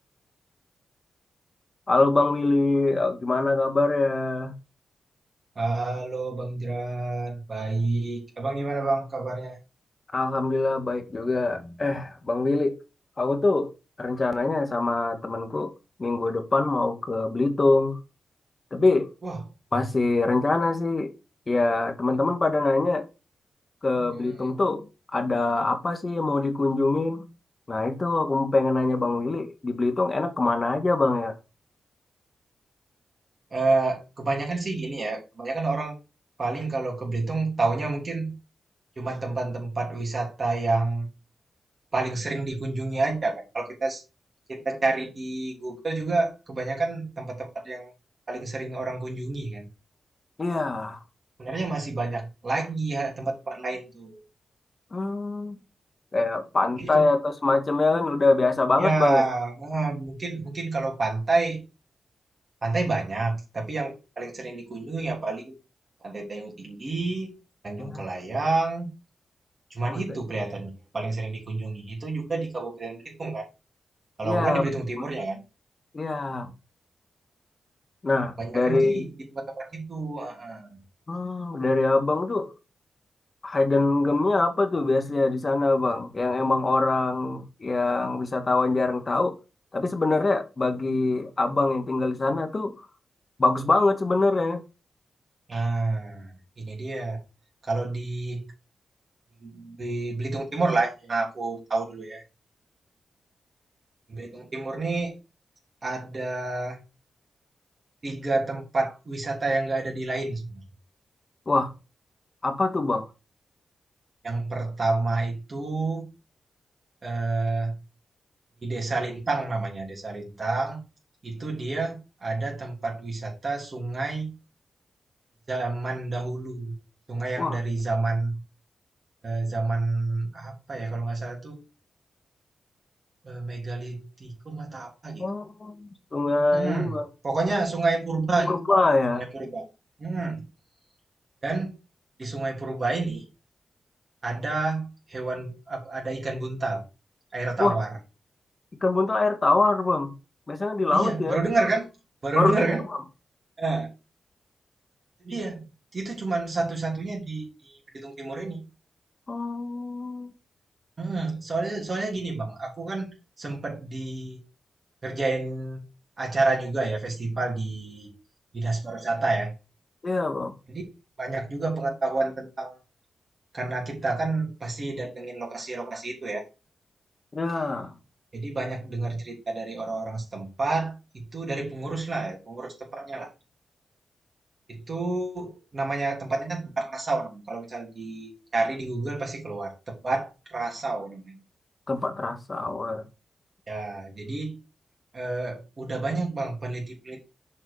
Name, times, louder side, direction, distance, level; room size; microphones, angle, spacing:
voice 1, 1.9-4.5 10.1-12.8 13.2-13.7 14.0-15.7 16.0-18.0 18.7-19.1 19.7-21.1 21.5-23.1 23.8-27.2 27.7-31.3 50.4-51.0 54.9-55.6 56.1-59.2 67.8-68.0 69.8-70.0 74.2-74.6 75.9-76.5 78.0-79.0 81.1-82.5 83.4-89.3 89.7-92.7 93.4-94.6 111.5-111.7 112.4-113.1 127.4-127.6 135.2-137.1 138.4-139.3 147.6-147.8 148.8-150.1 150.5-151.4 152.4-152.7 159.3-160.3 170.0-170.5 177.3-177.9 191.9-193.0, left 3 dB, 40° left, 1.8 m, -24 dB
voice 2, 5.5-9.6 19.2-19.4 24.0-24.5 33.5-35.9 36.4-38.3 39.0-41.1 41.9-44.0 44.5-47.9 48.3-49.7 51.4-54.2 56.8-57.1 58.8-61.6 62.6-65.5 66.0-67.3 67.6-68.9 69.7-73.5 74.2-75.4 78.4-80.8 95.5-96.3 96.6-97.2 97.6-98.5 99.4-102.2 104.1-105.1 105.8-106.8 108.0-110.6 114.2-116.1 117.0-117.7 118.6-120.8 121.2-124.4 125.5-126.7 127.1-128.4 129.2-131.6 133.2-135.3 136.5-136.9 137.2-138.5 139.1-139.7 140.0-140.4 141.4-141.8 142.2-143.2 144.2-146.8 147.3-148.0 150.9-151.9 152.2-152.8 153.6-153.9 155.2-155.6 155.9-158.6 161.0-164.4 165.0-165.8 166.2-168.1 168.5-169.5 170.7-170.8 171.2-172.7 173.5-176.5 178.3-183.3 184.7-191.4 193.7-194.6 195.1-197.2, right 3 dB, 45° right, 3.3 m, -29 dB
7.3 x 4.8 x 4.9 m
cardioid pair, 65°, 0 cm